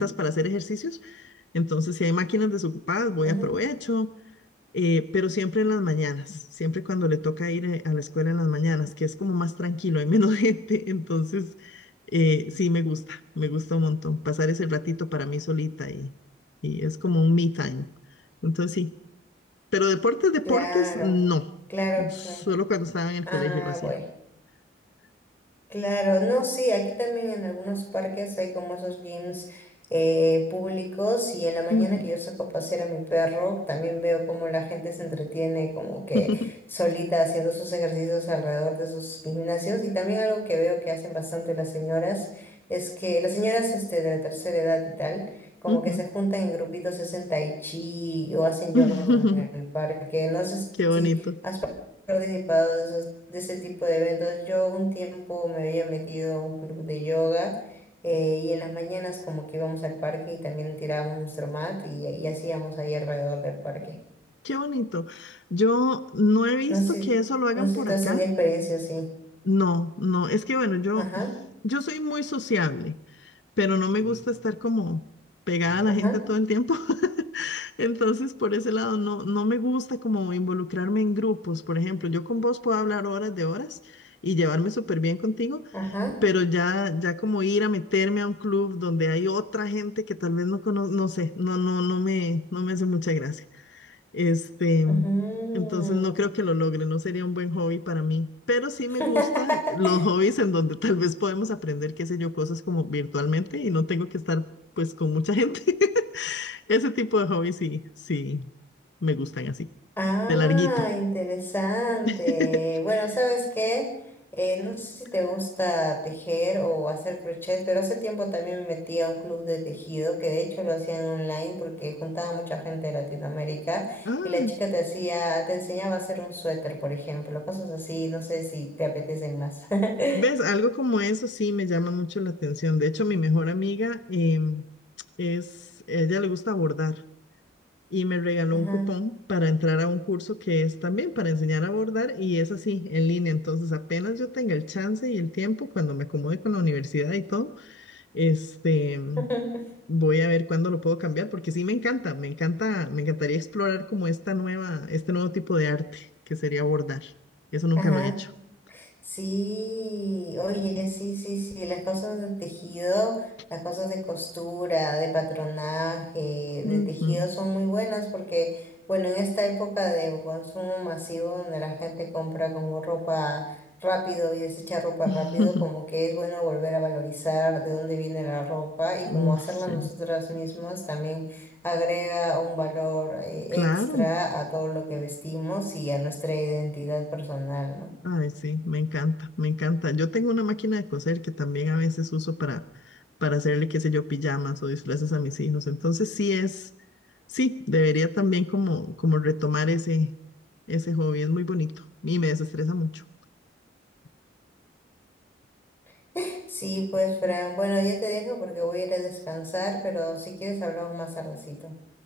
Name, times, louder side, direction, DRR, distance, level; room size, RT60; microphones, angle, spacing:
voice 1, 0.0-4.1 4.7-16.1 16.6-17.9 18.4-19.0 19.7-21.5 22.0-23.9 31.7-32.2 36.1-36.5 45.7-46.0 48.7-49.5 50.8-51.4 64.4-66.8 67.1-68.2 69.4-71.1 71.6-73.3 73.6-75.1 75.5-85.6 86.2-95.1 95.5-104.5 104.8-108.5 109.0-109.7 110.3-110.8 112.1-112.6 124.1-124.5 130.1-134.7 135.2-137.0 137.9-149.3 149.9-157.1 157.5-158.3 166.6-167.3 175.1-175.7 179.1-179.9 183.5-184.1 188.0-196.7 197.3-200.1 200.7-203.0, left 3 dB, 70° left, 13 dB, 0.8 m, -26 dB
voice 2, 20.5-21.2 21.7-22.5 23.3-24.0 25.7-36.4 36.7-45.3 45.6-50.7 51.0-51.1 51.4-51.6 52.1-57.6 58.0-64.0 66.7-67.1 67.5-69.1 71.0-71.3 73.9-74.0 75.7-76.2 85.7-86.2 94.9-96.2 99.0-100.0 110.0-113.9 114.4-130.2 138.5-138.9 149.2-149.7 157.8-158.2 158.7-187.9 206.1-211.7, equal, 10° left, 4 dB, 5.0 m, -28 dB
26.0 x 24.0 x 5.5 m, 0.75 s
head